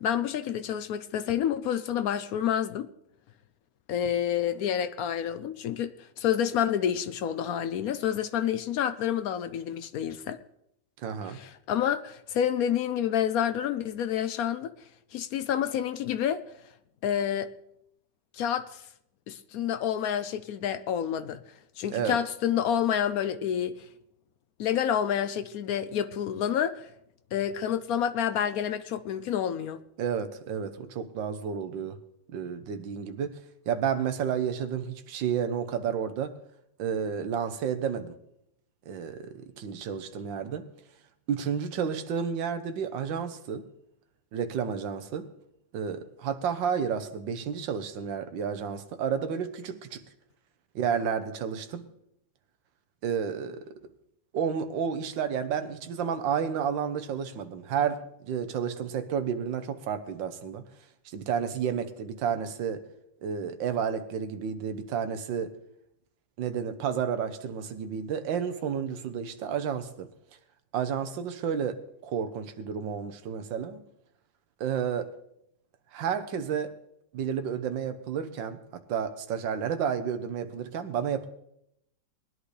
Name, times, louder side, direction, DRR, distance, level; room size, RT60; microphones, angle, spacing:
voice 1, 0.0-2.9 3.9-10.4 11.2-14.7 15.1-16.4 17.0-17.5 18.3-18.8 19.3-21.4 21.8-23.8 24.6-26.9 27.3-29.8, left 9 dB, 70° left, 12 dB, 0.8 m, -28 dB
voice 2, 11.0-11.4 21.9-22.2 30.0-32.0 32.3-33.4 33.7-36.3 36.8-38.1 38.9-40.7 41.3-43.7 44.3-45.3 45.7-50.0 50.7-51.9 53.0-53.6 54.3-60.7 61.0-62.8 63.2-65.5 66.4-70.1 70.7-73.8 74.6-75.1 75.9-76.7 77.1-81.3, right 7 dB, 75° right, 9 dB, 1.6 m, -31 dB
19.5 x 11.0 x 3.3 m, 0.76 s
omnidirectional pair, 2.0 m